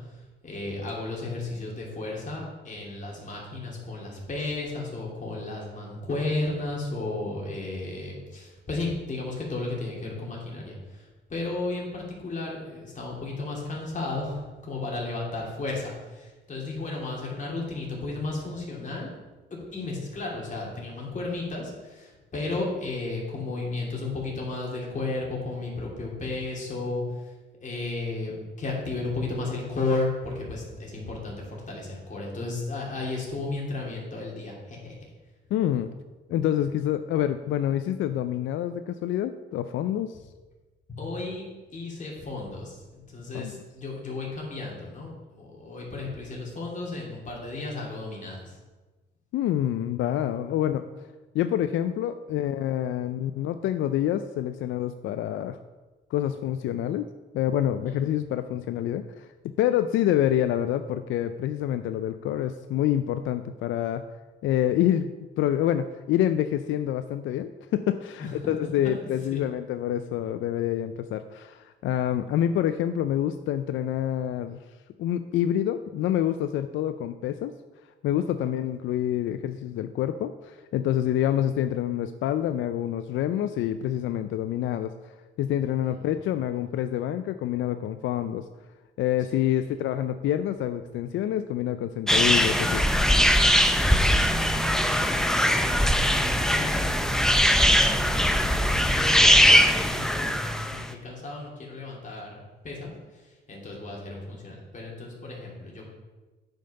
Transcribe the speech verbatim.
eh, hago los ejercicios de fuerza en las máquinas con las pesas o con las mancuernas o eh, pues sí, digamos que todo lo que tiene que ver con maquinaria. Pero hoy en particular estaba un poquito más cansado como para levantar fuerza. Entonces dije, bueno, vamos a hacer una rutinita un poquito más funcional y me claro, o sea, tenía mancuernitas, pero eh, con movimientos un poquito más del cuerpo, con mi propio peso, eh, que activen un poquito más el core, porque pues es importante fortalecer el core. Entonces ahí estuvo mi entrenamiento del día. mm, entonces, quizás, a ver, bueno, ¿hiciste dominadas de casualidad o fondos? Hoy hice fondos, entonces oh. yo, yo voy cambiando, ¿no? Hoy, por ejemplo, hice los fondos, en un par de días hago dominadas. Hmm, va, bueno, yo por ejemplo, eh, no tengo días seleccionados para cosas funcionales, eh, bueno, ejercicios para funcionalidad, pero sí debería, la verdad, porque precisamente lo del core es muy importante para eh, ir, pro- bueno, ir envejeciendo bastante bien. Entonces sí, precisamente por eso debería ya empezar. Am, a mí, por ejemplo, me gusta entrenar un híbrido, no me gusta hacer todo con pesas. Me gusta también incluir ejercicios del cuerpo. Entonces, si digamos estoy entrenando espalda, me hago unos remos y precisamente dominadas. Si estoy entrenando pecho, me hago un press de banca combinado con fondos. Eh, si estoy trabajando piernas, hago extensiones combinado con sentadillas. Estoy cansado, no quiero levantar pesas, entonces voy a hacer un funcional. Pero entonces, por ejemplo, yo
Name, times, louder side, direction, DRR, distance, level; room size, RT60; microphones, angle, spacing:
voice 1, 0.0-19.1 19.5-27.3 27.6-35.1 40.9-48.6 57.9-58.0 68.2-68.5 69.3-69.4 81.2-81.3 89.3-89.7 94.7-105.9, left 2 dB, 40° left, -3 dB, 3.0 m, -34 dB
voice 2, 35.5-35.9 36.3-40.2 43.3-43.5 49.3-50.8 51.3-55.6 56.1-57.1 57.3-64.0 64.4-74.6 75.0-77.5 78.0-85.1 85.4-88.5 89.0-92.9, left 11 dB, 75° left, 10 dB, 0.4 m, -27 dB
sound 1, 92.1-100.9, equal, 5° left, 0.7 m, -21 dB
9.1 x 5.3 x 5.6 m, 1.2 s
cardioid pair, 90°, 20 cm